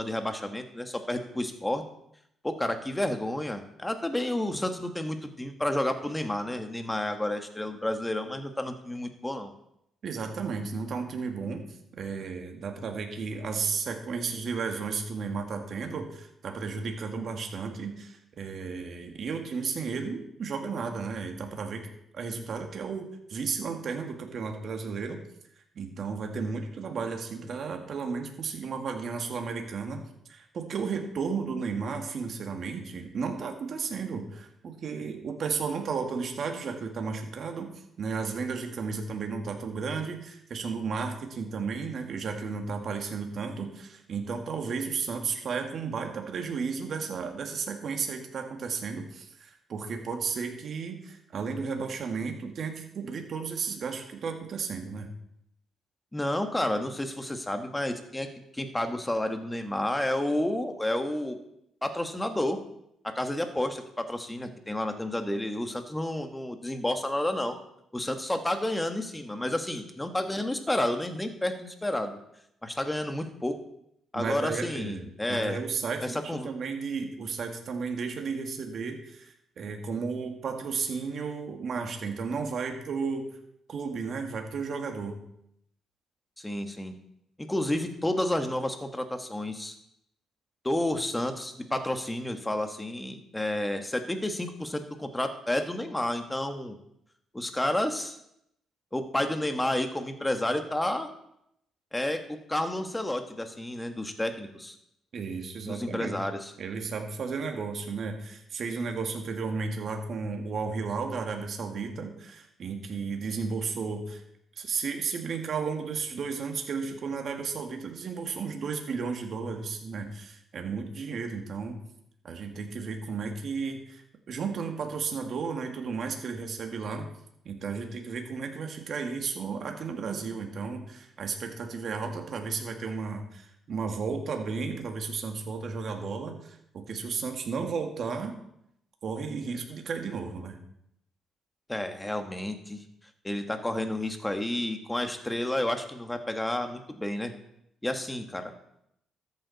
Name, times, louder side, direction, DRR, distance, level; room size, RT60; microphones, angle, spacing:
voice 1, 0.0-1.8 2.4-9.5 56.1-58.3 58.5-61.4 61.8-62.6 63.0-67.5 67.9-72.2 72.6-73.6 74.1-75.6 76.0-76.5 86.4-86.9 87.4-89.7 90.6-96.7 97.3-98.2 98.9-101.1 101.9-104.7 105.6-106.5 141.7-142.8 143.2-147.3 147.8-148.5, left 1 dB, 10° left, 6 dB, 1.6 m, -30 dB
voice 2, 10.0-11.6 12.0-25.2 25.8-30.0 30.3-37.7 38.0-55.1 74.1-83.3 83.7-85.2 105.1-106.3 106.6-114.2 114.6-121.8 122.2-127.1 127.5-138.4 139.0-140.6, right 5 dB, 55° right, 4 dB, 2.1 m, -33 dB
13.5 x 8.9 x 4.2 m, 0.76 s
cardioid pair, 90°, 0 cm